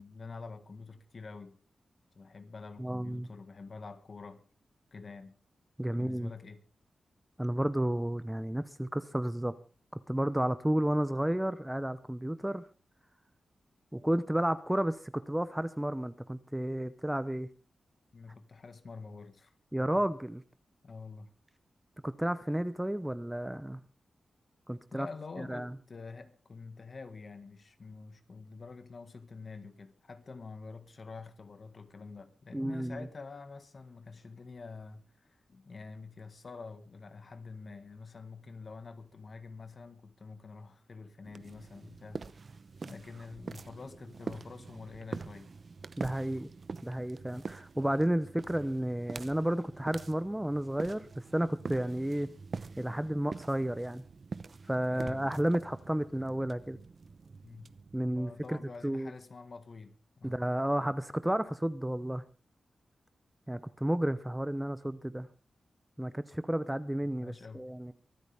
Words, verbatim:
ان انا العب على الكمبيوتر كتير قوي. بحب العب اه، الكمبيوتر، بحب العب كوره كده يعني. انت بالنسبه جميل. لك ايه؟ انا برضو يعني نفس القصة بالظبط، كنت برضو على طول وانا صغير قاعد على الكمبيوتر، وكنت بلعب كورة بس كنت بقف حارس مرمى. انت كنت بتلعب ايه؟ انا كنت حارس مرمى برضه. يا راجل، اه والله. انت كنت تلعب في نادي طيب ولا كنت بتلعب لا، في اللي هو الشارع؟ كنت كنت هاوي يعني، مش مش كنت لدرجة إن أنا وصلت النادي وكده، حتى ما جربتش أروح اختبارات والكلام ده، لأن امم. ساعتها بقى مثلا ما كانش الدنيا يعني متيسرة إلى حد ما. يعني مثلا ممكن لو أنا كنت مهاجم مثلا كنت ممكن أروح أختبر في نادي مثلا بتاع، لكن الحراس كانت بتبقى فرصهم قليلة شوية. ده حقيقي، ده حقيقي فعلا. وبعدين الفكرة ان ان انا برضو كنت حارس مرمى وانا صغير، بس انا كنت يعني ايه، الى حد ما قصير يعني، أيوة. فاحلامي اتحطمت من اولها كده، مم. من هو طبعا فكرة بيبقى عايزين الطول. حارس مرمى طويل. ده اه، بس كنت بعرف اصد والله، يعني كنت مجرم في حوار ان انا اصد ده، ما كانتش في كورة بتعدي مني وحش بس أوي. يعني.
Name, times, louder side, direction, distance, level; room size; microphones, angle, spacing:
voice 1, 0.0-1.6 2.1-4.4 4.9-5.4 5.9-6.6 18.1-19.5 20.8-21.3 24.9-42.3 42.8-45.5 47.3-47.5 54.9-55.4 57.4-57.8 58.0-60.4 67.0-67.7, left 4 dB, 45° left, 1.7 m, -47 dB
voice 2, 2.8-3.3 5.8-6.3 7.4-9.5 9.9-12.6 13.9-17.5 19.7-20.4 22.0-23.8 24.7-25.1 25.4-25.7 32.5-33.1 46.0-46.5 46.8-52.3 52.8-54.1 54.7-56.8 57.9-58.6 58.8-59.1 60.2-62.2 63.5-65.3 66.0-67.9, right 1 dB, 5° right, 0.7 m, -32 dB
sound 1, 41.2-58.8, right 4 dB, 45° right, 0.8 m, -45 dB
24.0 x 12.5 x 3.5 m
wide cardioid pair, 115°, 0 cm